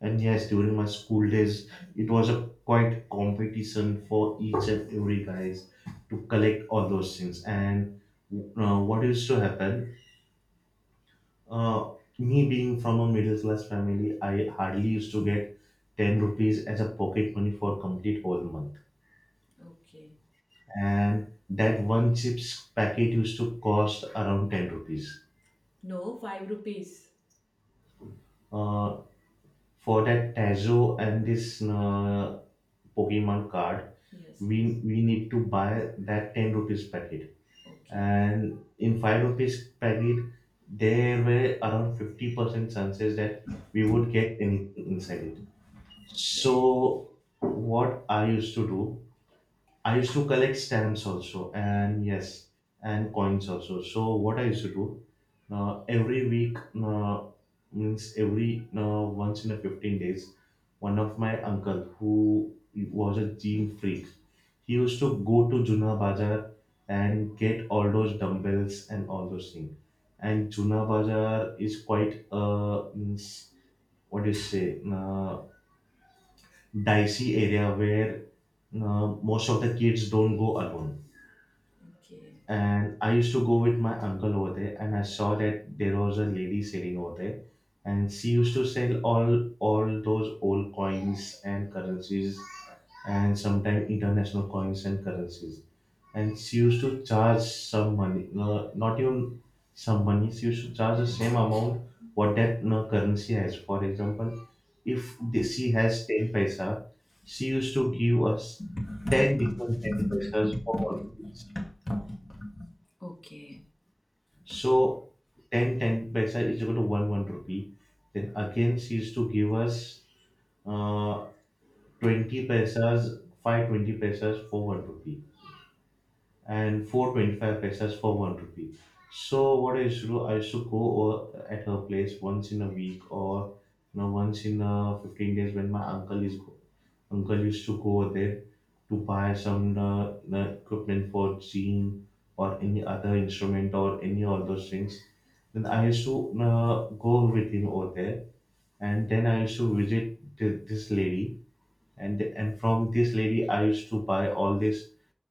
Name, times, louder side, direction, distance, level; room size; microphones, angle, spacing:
voice 1, 0.0-7.9 8.3-9.9 11.5-11.9 12.2-15.5 16.0-18.7 20.7-21.2 21.5-25.2 28.0-28.1 28.5-29.0 29.8-32.4 33.0-33.8 34.4-37.2 37.9-40.3 40.7-43.4 43.7-45.3 46.1-47.0 47.4-49.0 49.8-52.4 52.8-54.9 55.5-57.2 57.7-60.3 60.8-62.5 62.7-64.1 64.7-66.4 66.9-69.7 70.2-73.5 74.1-75.4 76.7-78.2 78.7-81.0 82.5-87.4 87.8-95.6 96.1-99.3 99.8-104.4 104.9-106.8 107.3-108.6 109.1-111.0 111.3-111.4 114.5-115.0 115.5-117.7 118.1-120.0 120.6-121.3 122.0-123.2 123.4-125.6 126.5-128.7 129.0-133.5 133.9-136.4 137.1-138.4 138.9-142.0 142.4-145.0 145.5-148.2 148.8-150.1 150.4-151.3 152.0-154.8, equal, 20° left, 1.9 m, -27 dB
voice 2, 19.6-20.2 25.8-27.1 34.1-34.5 37.6-38.2 43.5-44.0 44.9-46.7 51.7-52.0 58.5-58.8 73.3-73.7 76.0-76.2 81.1-81.5 81.8-82.5 93.0-93.1 105.4-105.5 107.3-107.4 108.6-113.6 114.5-114.6 121.6-122.1 124.8-125.0 125.3-125.4 128.7-129.0 132.9-133.0 152.1-152.2, left 1 dB, 75° left, 1.9 m, -39 dB
5.6 x 4.8 x 5.4 m
wide cardioid pair, 40°, 0 cm